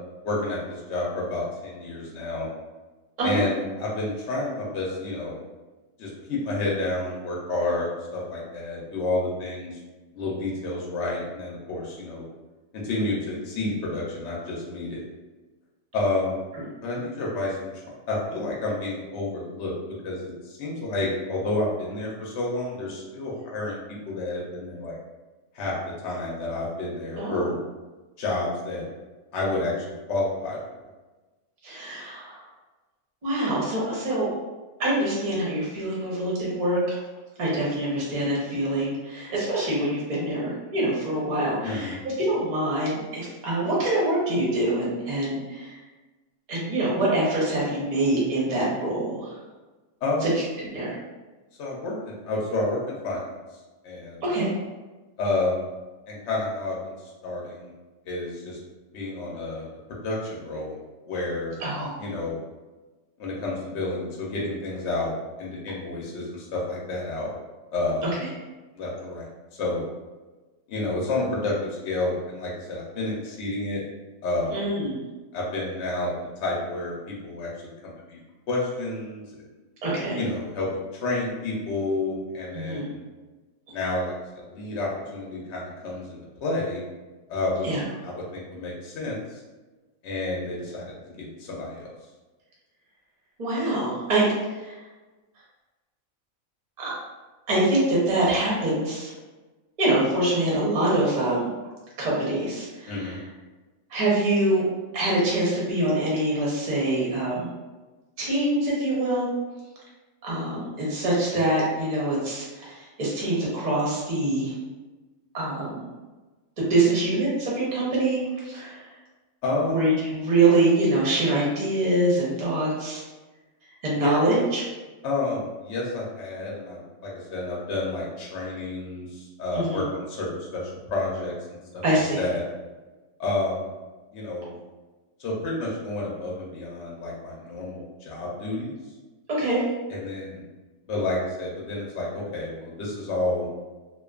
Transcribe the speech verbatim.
working at this job for about ten years now, Uh-huh. and I've been trying my best, you know, just keep my head down, work hard, stuff like that, do all the things, little details right, and then, of course, you know, continue to exceed production, not just meet it. Um, but I need your advice. I'm try I feel like I'm being overlooked because it seems like although I've been there for so long, they're still hiring people that have been there like half the time that I've been there for Oh. jobs that I would actually qualify for. Wow. So so I understand how you're feeling overlooked at work. I definitely understand that feeling, especially when you've been there, you know, for a while. Mhm. If you don't mind, if uh, what kind of work do you do, and and and you know, what efforts have you made in that role since Um, you've been there? so I've worked in oh, so I work in finance and Okay. um and kind of how I've been starting is just being on a, a production role where, you Oh. know, when it comes to billing, so getting things out and invoices and stuff like that out, um, Okay. left and right. So, you know, it's on a productive scale, and like I said, I've been exceeding it. Um, Mm. I've been now the type where people will actually come to me for questions and, you Okay. know, helping train people. And Mhm. then now, like I said, a lead opportunity kind of comes into play, uh, which Yeah. I would think would make sense. And they decided to get somebody else. Wow. I I I think that that happens, you know, unfortunately at a lot of um, companies. Hmm. Have you had a chance to be on any, let's say, um, teams, if you will, um, and such that you know it's it's teams across the um, the business units of your company where you Um, can really, you know, share ideas and thoughts and yeah, knowledge? Um, yes, I had, and I've like I said, and I've done like trainings, uh, Hmm. worked on certain special projects and stuff I like see. that. Um, you know, so pretty much going above and beyond like my normal job duties. Okay. And then, but like I said, but then it's like, okay, well, this is all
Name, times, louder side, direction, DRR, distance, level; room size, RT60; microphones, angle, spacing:
voice 1, 0.2-2.5 3.2-5.4 6.0-9.8 10.1-12.2 12.7-15.0 15.9-16.4 16.8-19.7 20.0-23.8 24.0-25.0 25.5-27.6 28.2-28.9 29.3-30.6 41.6-42.0 50.0-50.3 51.6-53.3 53.8-54.3 55.2-55.6 56.1-56.9 57.2-57.7 58.1-58.6 58.9-60.8 61.1-61.5 62.0-62.4 63.2-67.3 67.7-68.1 68.8-69.9 70.7-73.8 74.2-74.6 75.3-78.2 78.5-79.2 80.2-83.0 83.7-86.8 87.3-87.7 88.0-89.4 90.0-91.9 102.9-103.2 119.4-119.8 123.9-124.2 125.0-131.3 131.7-132.4 133.2-133.7 134.1-134.5 135.2-138.8 139.9-140.4 140.8-143.5, left 2 dB, 65° left, -4 dB, 0.8 m, -30 dB
voice 2, 31.6-32.4 33.2-34.3 34.8-37.0 37.4-45.8 46.5-49.4 50.2-50.3 50.6-51.0 54.2-54.5 61.6-62.0 68.2-68.3 74.5-75.0 79.8-80.2 82.5-82.9 87.6-87.8 93.4-94.8 96.8-96.9 97.5-99.1 99.8-101.5 102.0-103.1 103.9-104.6 104.9-107.5 108.2-109.3 110.2-114.5 115.3-115.9 116.6-118.8 119.7-123.0 123.8-124.6 129.5-129.9 131.8-132.2 139.3-139.7, right 1 dB, 45° right, -5 dB, 0.6 m, -25 dB
2.5 x 2.2 x 2.3 m, 1.2 s
omnidirectional pair, 1.5 m